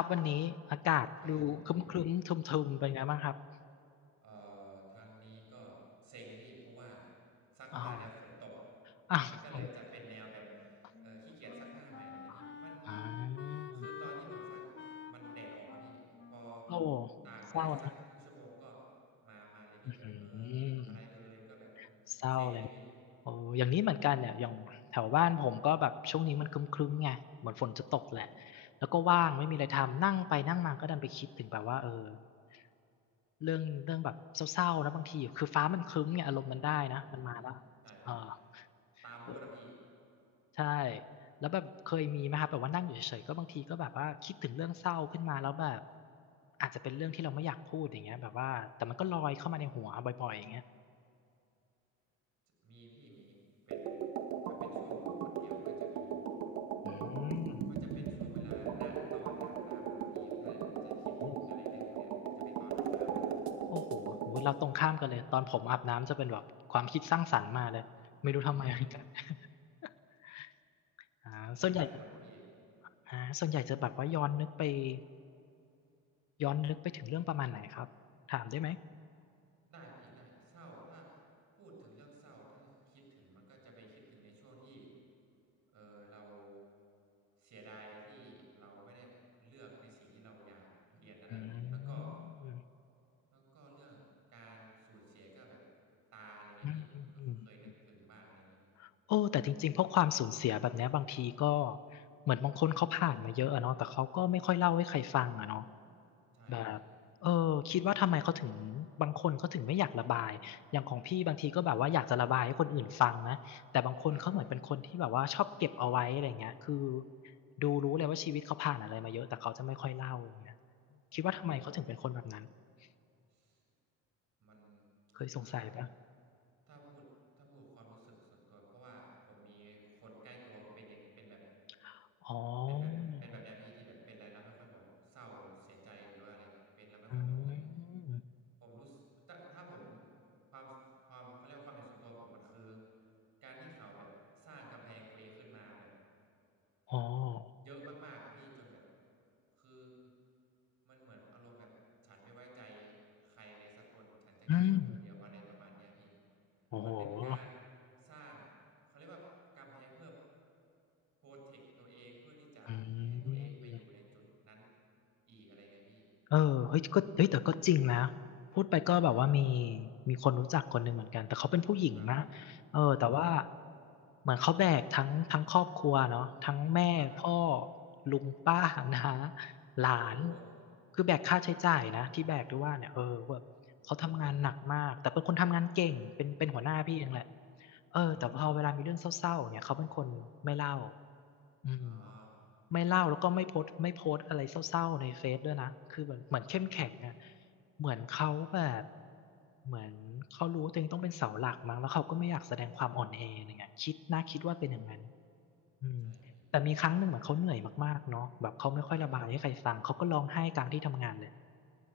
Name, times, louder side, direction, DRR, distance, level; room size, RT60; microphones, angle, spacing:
voice 1, 0.0-3.4 7.7-8.0 9.1-9.3 12.9-13.8 16.7-17.1 17.5-17.8 19.9-21.0 21.8-22.6 23.3-32.2 32.5-32.6 33.4-37.6 38.1-38.7 40.6-41.0 41.4-45.8 46.6-50.6 56.8-57.7 61.2-61.4 63.7-66.4 66.7-67.8 68.2-69.4 70.2-70.5 71.2-71.9 73.1-75.0 76.4-77.9 78.3-78.8 91.3-91.9 92.5-92.6 96.6-97.5 98.8-105.6 106.5-106.8 107.2-117.0 117.6-120.5 121.1-122.5 125.2-125.9 131.8-133.2 137.1-138.2 146.9-147.5 154.5-155.0 156.7-157.4 162.7-163.8 166.3-168.1 168.5-173.5 174.2-177.7 178.1-180.4 180.9-183.4 183.8-187.2 187.6-190.9 191.6-192.0 192.7-197.3 197.8-198.8 199.6-205.0 205.8-206.1 206.5-211.3, left 12 dB, 50° left, 15 dB, 0.7 m, -33 dB
voice 2, 1.2-1.9 4.2-7.2 7.5-8.6 9.1-13.2 13.7-16.7 17.2-18.8 19.2-22.9 28.1-28.4 37.0-37.5 37.8-38.2 39.0-39.7 52.6-53.4 53.7-54.1 54.4-56.2 57.7-63.3 68.4-68.9 71.5-72.5 79.7-81.1 81.5-84.9 85.7-86.6 87.4-92.1 93.3-94.0 94.3-95.6 96.1-96.9 97.1-98.6 106.3-106.9 114.1-114.2 121.1-121.8 123.3-123.6 124.4-124.8 125.3-125.7 126.7-127.1 127.4-131.4 132.7-137.6 138.6-139.0 139.3-140.1 140.5-140.8 141.1-142.8 143.4-145.9 147.6-148.8 149.6-150.0 150.8-151.7 152.0-156.1 156.8-157.6 158.0-158.5 158.9-159.3 159.5-160.2 161.2-162.7 163.0-164.7 165.3-166.1 171.9-172.1 172.9-173.2 176.9-177.1 180.0-180.4 183.8-184.3 186.8-187.2 187.9-188.4 191.7-192.4 196.5-196.8 206.0-206.5 208.9-209.1, right 2 dB, 55° right, 0 dB, 7.6 m, -55 dB
Wind instrument woodwind instrument, 10.5-17.8, left 7 dB, 30° left, 1.3 m, -49 dB
sound 1, 53.7-64.5, right 7 dB, 80° right, 2.3 m, -39 dB
29.0 x 19.0 x 7.4 m, 2.7 s
supercardioid pair, 90°, 35 cm